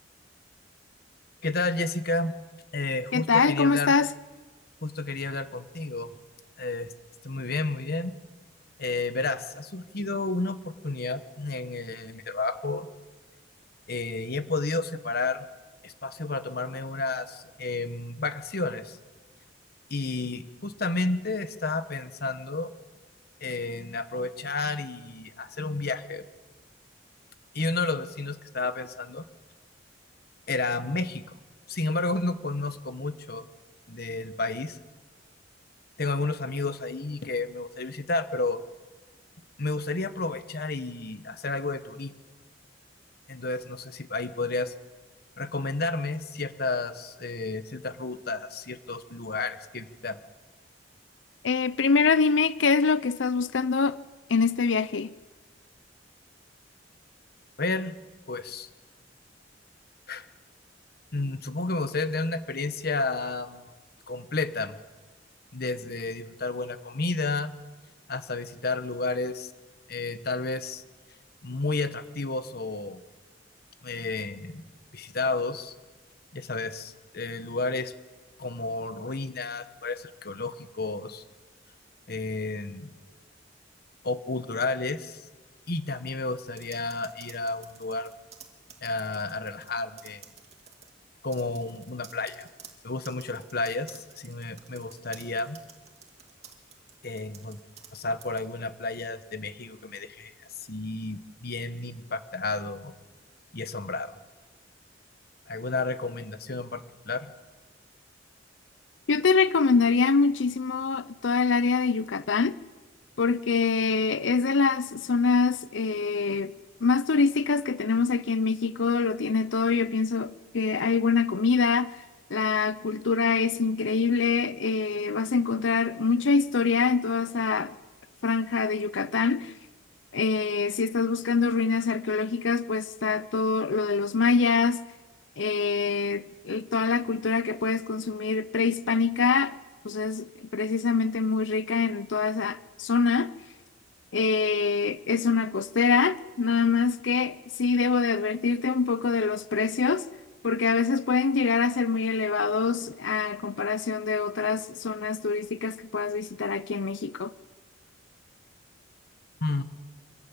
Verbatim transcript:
¿Qué tal, Jessica? Eh, ¿Qué justo tal? quería ¿Cómo hablar, estás? justo quería hablar contigo. Eh, estoy muy bien, muy bien. Eh, verás, ha surgido una oportunidad en, eh, en mi trabajo eh, y he podido separar espacio para tomarme unas em, vacaciones. Y justamente estaba pensando en aprovechar y hacer un viaje. Y uno de los destinos que estaba pensando era México. Sin embargo, no conozco mucho del país. Tengo algunos amigos ahí que me gustaría visitar, pero me gustaría aprovechar y hacer algo de turismo. Entonces, no sé si ahí podrías recomendarme ciertas, eh, ciertas rutas, ciertos lugares que visitar. Eh, primero dime qué es lo que estás buscando en este viaje. A ver, pues mm, supongo que me gustaría tener una experiencia completa, desde disfrutar buena comida hasta visitar lugares eh, tal vez muy atractivos o eh, visitados, ya sabes, eh, lugares como ruinas, lugares arqueológicos eh, o culturales, y también me gustaría ir a un lugar a, a relajarme, como una playa. Me gustan mucho las playas, así que me, me gustaría eh, bueno, pasar por alguna playa de México que me deje así bien impactado y asombrado. ¿Alguna recomendación en particular? Yo te recomendaría muchísimo toda el área de Yucatán porque es de las zonas eh, más turísticas que tenemos aquí en México, lo tiene todo. Yo pienso que hay buena comida, la cultura es increíble, eh, vas a encontrar mucha historia en toda esa franja de Yucatán. Eh, si estás buscando ruinas arqueológicas, pues está todo lo de los mayas, eh, y toda la cultura que puedes consumir prehispánica, pues es precisamente muy rica en toda esa zona. Eh, es una costera, nada más que sí debo de advertirte un poco de los precios, porque a veces pueden llegar a ser muy elevados a comparación de otras zonas turísticas que puedas visitar aquí en México. Mm.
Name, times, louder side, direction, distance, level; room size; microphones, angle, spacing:
voice 1, 1.4-2.3 2.7-3.9 4.8-6.1 6.6-6.9 7.2-8.1 8.8-12.9 13.9-15.5 15.8-19.0 19.9-22.7 23.4-26.2 27.5-29.2 30.5-31.2 31.7-33.5 33.9-34.8 36.0-38.6 39.6-42.1 43.3-44.7 45.4-50.2 57.6-57.9 58.3-58.7 60.1-60.2 61.1-63.7 64.1-64.8 65.5-67.5 68.1-69.5 69.9-70.8 71.4-73.0 73.8-74.6 74.9-75.7 76.3-77.9 78.4-81.2 82.1-82.9 84.0-85.2 85.7-88.1 88.8-90.2 91.2-92.5 92.8-95.6 97.0-97.6 97.9-100.3 100.7-102.9 103.5-104.1 105.5-107.3 159.4-159.6, left 3 dB, 55° left, 1.3 m, -31 dB
voice 2, 3.1-4.1 51.4-54.0 54.3-55.1 109.1-112.6 113.2-116.5 116.8-121.9 122.3-127.8 128.2-129.5 130.1-134.8 135.4-139.5 139.8-143.3 144.1-150.0 150.4-157.3, left 5 dB, 90° left, 0.6 m, -25 dB
sound 1, 86.5-89.7 90.0-90.9 91.3-97.9 98.2-98.5, right 7 dB, 35° right, 2.4 m, -50 dB
25.0 x 17.0 x 7.4 m
head